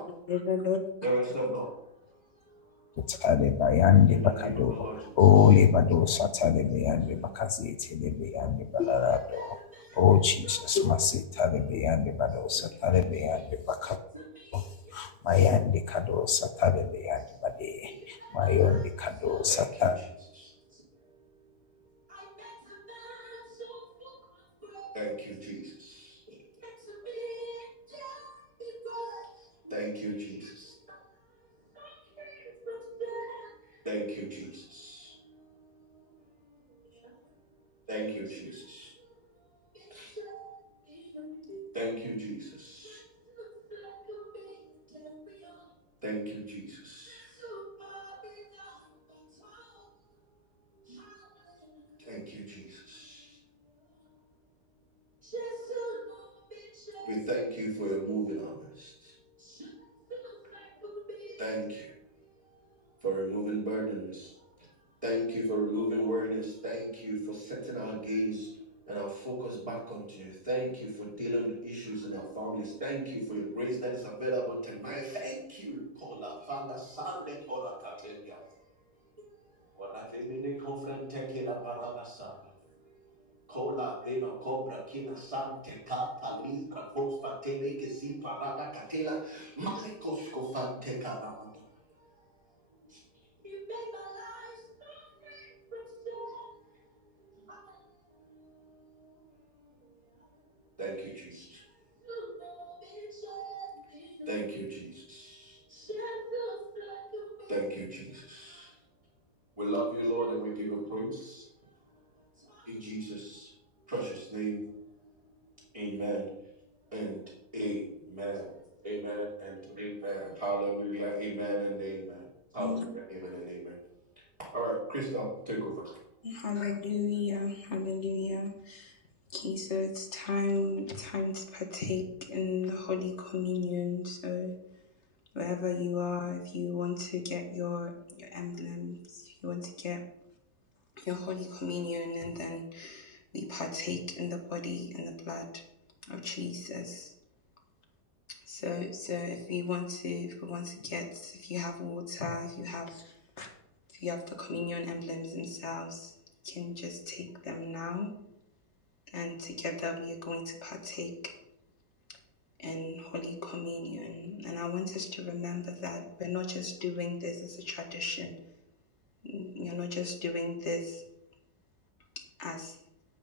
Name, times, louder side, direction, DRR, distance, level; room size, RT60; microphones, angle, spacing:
voice 1, 0.3-0.8 7.0-7.3 122.6-122.8 126.2-129.0 129.3-134.5 135.3-140.0 141.0-145.6 146.1-147.1 148.5-153.5 153.9-156.1 156.4-158.1 159.1-161.1 162.6-168.3 169.2-171.0 172.4-172.8, left 4 dB, 40° left, 3 dB, 2.0 m, -35 dB
voice 2, 1.0-1.7 4.1-5.2 8.8-10.0 10.4-11.0 12.5-12.6 12.9-13.1 13.3-13.4 14.1-15.1 17.8-18.8 19.2-19.9 20.3-20.8 22.1-31.0 31.7-37.2 37.9-39.1 39.7-40.5 40.9-45.7 46.0-49.8 50.8-53.7 55.2-59.7 60.1-61.9 62.4-62.6 63.0-64.7 65.0-78.4 79.7-82.5 83.5-91.6 92.9-93.0 93.4-96.6 97.4-97.8 98.1-99.9 100.8-101.6 102.0-108.8 109.6-111.5 112.4-113.5 113.9-114.6 115.0-115.1 115.6-116.5 116.9-117.2 117.5-118.5 118.8-122.2 122.5-123.8 124.4-126.0 127.3-127.4, right 1 dB, 20° right, -7 dB, 3.2 m, -37 dB
voice 3, 3.2-4.9 5.2-9.6 9.9-14.0 14.5-14.6 14.9-20.0, left 8 dB, 80° left, 11 dB, 0.5 m, -25 dB
10.5 x 8.3 x 5.4 m, 0.82 s
omnidirectional pair, 1.8 m